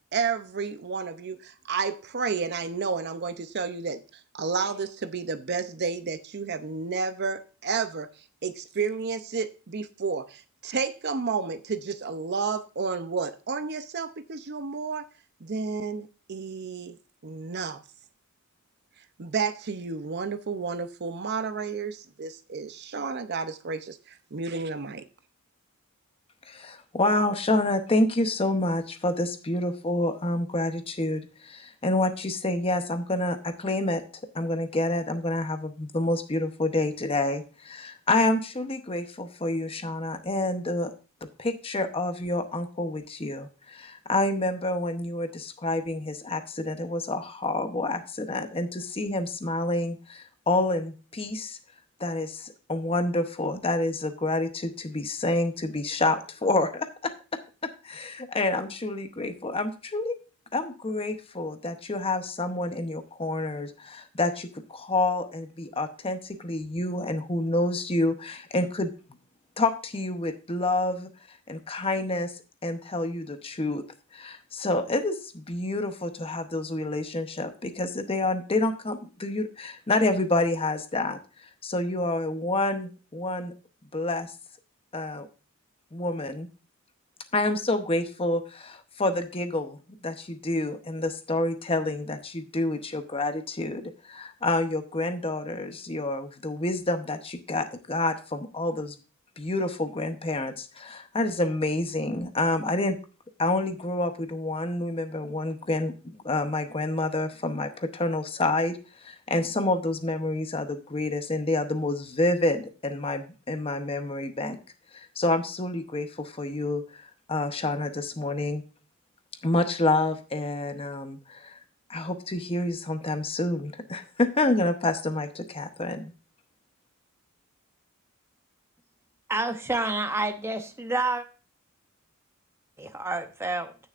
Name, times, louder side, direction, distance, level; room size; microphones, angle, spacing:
voice 1, 0.1-8.1 8.4-15.1 15.4-17.0 17.2-17.8 19.2-25.0, right 5 dB, 50° right, 0.6 m, -31 dB
voice 2, 26.5-34.0 34.3-40.9 41.2-51.6 52.0-60.2 60.5-68.9 69.6-72.3 72.6-73.8 74.1-81.2 81.6-83.5 83.9-84.3 84.9-85.3 85.9-86.5 87.3-98.9 99.4-103.0 103.4-114.6 114.9-118.6 119.4-121.6 121.9-126.1, left 2 dB, 25° left, 0.8 m, -28 dB
voice 3, 129.3-131.3 132.8-133.7, right 2 dB, 10° right, 0.7 m, -28 dB
15.5 x 6.6 x 2.5 m
head